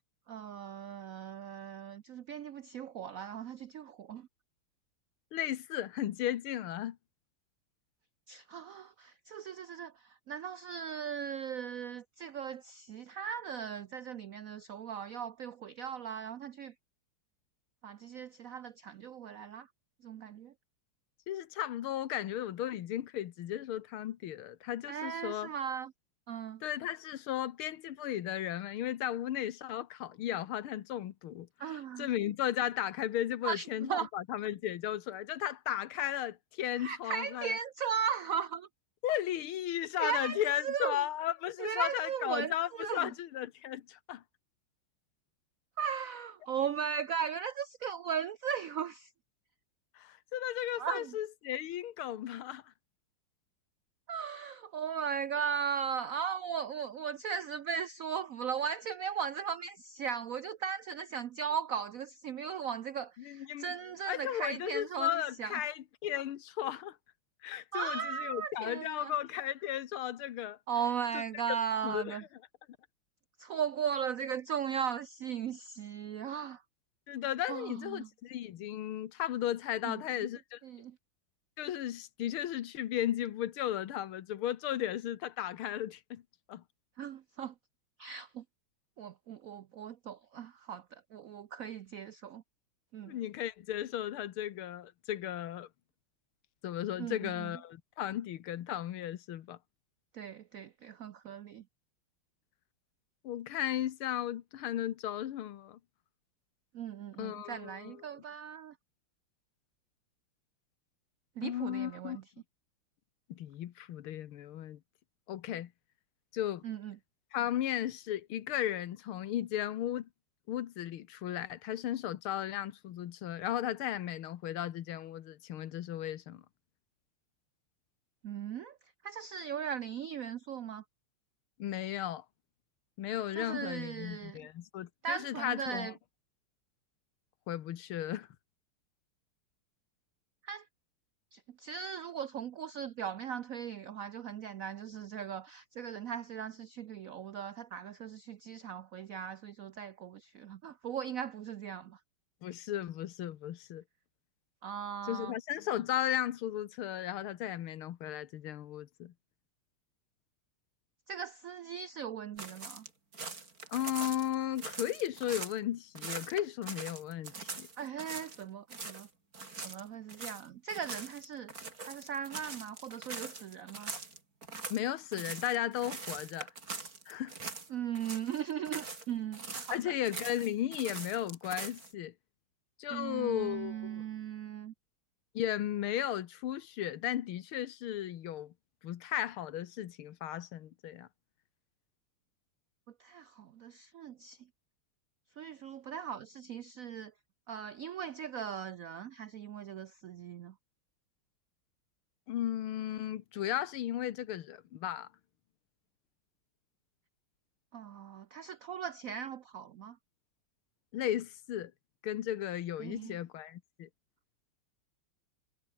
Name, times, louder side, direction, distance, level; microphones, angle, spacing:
voice 1, 0.3-4.3 8.3-16.7 17.8-19.7 20.0-20.5 24.9-25.9 26.3-26.6 31.6-32.1 33.4-34.1 36.8-38.7 40.0-41.0 41.6-43.1 45.8-49.1 50.8-51.1 54.1-65.6 67.7-69.1 70.7-72.2 73.4-76.6 77.5-78.1 79.8-80.3 80.6-81.0 87.0-87.5 88.0-88.4 89.0-92.4 92.9-93.2 97.0-97.5 100.1-101.6 106.7-108.7 111.4-112.2 116.6-117.0 128.2-128.8 129.0-130.8 133.3-134.5 135.0-135.9 140.4-140.7 141.3-152.0 154.6-155.3 161.1-162.9 167.8-169.1 169.6-171.5 171.8-173.9 177.7-180.0 182.9-184.7 193.0-194.4 195.4-197.1 197.5-200.5 207.7-210.0 212.8-213.2, right 8 dB, 80° right, 0.7 m, -38 dB
voice 2, 5.3-7.0 21.3-25.5 26.6-37.6 39.0-44.2 50.0-52.7 63.2-63.6 64.1-67.0 67.4-70.6 71.1-71.2 71.8-72.2 77.1-80.6 81.6-86.2 86.5-86.6 93.1-95.7 96.6-99.6 103.2-105.8 107.2-108.0 111.4-112.2 113.3-114.8 115.3-115.7 116.3-116.6 117.3-120.1 120.5-126.4 131.6-132.2 133.0-135.9 137.5-138.3 152.4-153.8 155.0-159.1 163.7-167.7 174.7-176.5 177.1-177.3 179.7-182.1 182.8-184.0 185.4-188.5 188.8-191.1 202.3-205.1 210.9-211.7 212.0-213.9, left 12 dB, 85° left, 1.9 m, -35 dB
sound 1, 162.4-165.6 165.9-168.4 168.7-169.1 169.3-177.7 177.9-179.0 179.3-181.9, right 4 dB, 45° right, 3.9 m, -43 dB
omnidirectional pair, 2.3 m